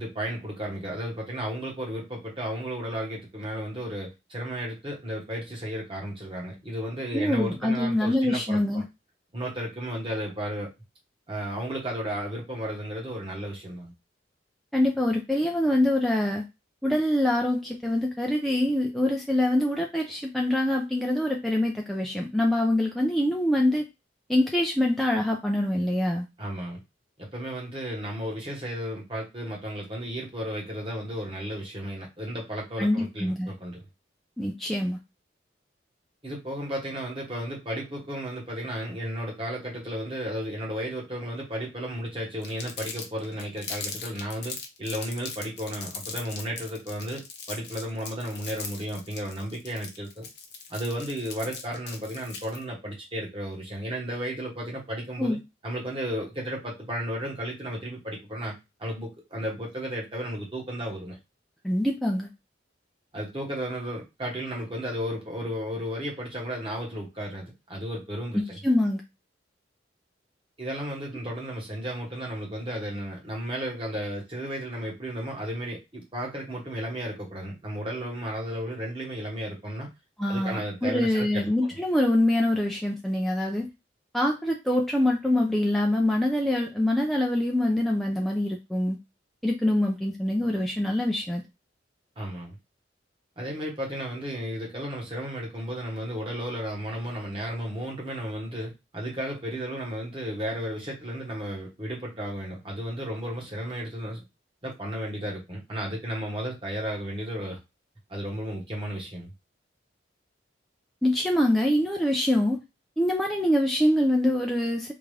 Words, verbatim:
பயன் குடுக்க ஆரம்பிக்குது. அதாவது பார்த்தீங்கன்னா, அவங்களுக்கு ஒரு விருப்பப்பட்டு, அவங்களும் உடல் ஆரோக்கியத்துக்கு மேல வந்து ஒரு சிரமம் எடுத்து இந்த பயிற்சி செய்யறக்கு ஆரம்பிச்சிருக்காங்க. இது வந்து என்ன ம். அது ஒருத்தங்க நல்ல ஒரு சின்ன விஷயங்க. பழக்கம். இன்னொருத்தருக்கும் வந்து அது பாரு அ அவங்களுக்கு அதோட விருப்பம் வரதுங்கிறது ஒரு நல்ல விஷயம் தான். கண்டிப்பா. ஒரு பெரியவங்க வந்து ஒரு உடல் ஆரோக்கியத்த வந்து கருதி, ஒரு சில வந்து உடற்பயிற்சி பண்றாங்க அப்படிங்கிறது ஒரு பெருமைத்தக்க விஷயம். நம்ம அவங்களுக்கு வந்து இன்னும் வந்து என்கரேஜ்மென்ட் தான் அழகா பண்ணணும் இல்லையா? ஆமாங்க. எப்பவுமே வந்து நம்ம ஒரு விஷயம் செய்றத பார்த்து மத்தவங்களுக்கு வந்து ஈர்ப்பு வர வைக்கிறது தான் வந்து ஒரு நல்ல விஷயமே. எந்த பழக்கவழக்கத்தையும் கண்டிப்பாங்க. முதற்கொண்டு. நிச்சயமா. இது போக பார்த்தீங்கன்னா வந்து, இப்ப வந்து படிப்புக்கும் வந்து பார்த்தீங்கன்னா, என்னோட காலகட்டத்தில வந்து அதாவது என்னோட வயது ஒத்தவங்க வந்து படிப்பெல்லாம் முடிச்சாச்சு. "நீ என்ன படிக்க போறதுன்னு" நெனைக்கிற காலகட்டத்தில, நான் வந்து "இல்ல இனிமேல் படிக்கோணும். அப்பதான் நம்ம முன்னேற்றத்துக்கு வந்து படிப்புல தான் மூலமா தான் நம்ம முன்னேற முடியும்." அப்படிங்கிற ஒரு நம்பிக்கை எனக்கு இருக்கு. அது வந்து வரதுக்கு காரணம்னு பார்த்தீங்கன்னா, நான் தொடர்ந்து நான் படிச்சுட்டே இருக்கிற ஒரு விஷயம். ஏன்னா இந்த வயதில பார்த்தீங்கன்னா, ஓ! படிக்கும்போது நம்மளுக்கு வந்து கிட்டத்தட்ட பத்து, பன்னிரண்டு வருடம் கழித்து நம்ம திருப்பி படிக்க போனோம்னா, நம்மளுக்கு புக் அந்த புத்தகத்த எடுத்தாவே நமக்கு தூக்கம் தான் வருங்க. கண்டிப்பாங்க. அது தூக்கத்த வந்து காட்டிலும் நமக்கு வந்து அது ஒரு ஒரு ஒரு வரிய படிச்சா கூட அது ஞாபகத்துல உட்காராது. அது ஒரு பெரும் பிரச்சனை. நிச்சயமாங்க. இதெல்லாம் வந்து தொடர்ந்து நம்ம செஞ்சா மட்டும் தான் நம்மளுக்கு வந்து அது ந நம்ம மேல இருக்க அந்த சிறு வயதில நம்ம எப்படி இருந்தோமோ, அதே மாரி இப் பார்க்கறக்கு மட்டும் இளமையா இருக்கக்கூடாதுங்க. நம்ம உடலும், மனதளவிலும் ரெண்டுலயுமே இளமையா இருக்கணும்னா, ஆ அதுக்கான ஒரு தேவையான சிரத்த எடுக்கணும். முற்றிலும் ஒரு உண்மையான ஒரு விஷயம் சொன்னீங்க. அதாவது பார்க்குற தோற்றம் மட்டும் அப்படி இல்லாம, மனதள மனதளவிலயும் வந்து நம்ம இந்த மாரி இருக்கும் இருக்கணும் அப்படின்னு சொன்னீங்க. ஒரு விஷயம் நல்ல விஷயம் அது. ஆமா. அதே மாரி பார்த்தீங்கன்னா வந்து, இதுக்கெல்லாம் நம்ம சிரமம் எடுக்கும்போது, நம்ம வந்து உடலோ, இல்ல மனமோ, நம்ம நேரமோ மூன்றுமே நம்ம வந்து அதுக்காக பெரிதளவு நம்ம வந்து வேற வேற விஷயத்துலருந்து நம்ம விடுபட்டு ஆக வேண்டும். அது வந்து ரொம்ப ரொம்ப சிரமம் எடுத்து தான் தான் பண்ண வேண்டியதா இருக்கும். ஆனா, அதுக்கு நம்ம முதல் தயாராக வேண்டியது ஒரு- அது ரொம்ப ரொம்ப முக்கியமான விஷயம். நிச்சயமாங்க. இன்னொரு விஷயம், இந்த மாரி நீங்க விஷயங்கள் வந்து ஒரு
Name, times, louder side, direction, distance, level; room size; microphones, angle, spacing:
voice 1, 0.0-8.8 9.3-10.7 11.3-13.9 26.4-26.8 27.2-33.8 36.2-50.3 50.7-55.4 55.6-61.2 63.1-68.6 70.6-79.9 80.3-81.5 92.2-92.6 93.4-104.2 104.6-107.6 108.1-109.3, equal, 30° right, 1.2 m, -34 dB
voice 2, 7.1-8.8 14.7-16.4 16.8-23.9 24.3-26.3 32.8-33.5 34.4-35.0 55.2-55.4 61.6-62.3 68.3-69.0 80.2-83.7 84.1-89.0 89.4-91.4 111.0-112.6 113.0-114.9, left 1 dB, ahead, 0.4 m, -24 dB
Crumpling crinkling, 42.4-52.6, left 5 dB, 65° left, 0.8 m, -39 dB
3.6 x 2.5 x 3.2 m
head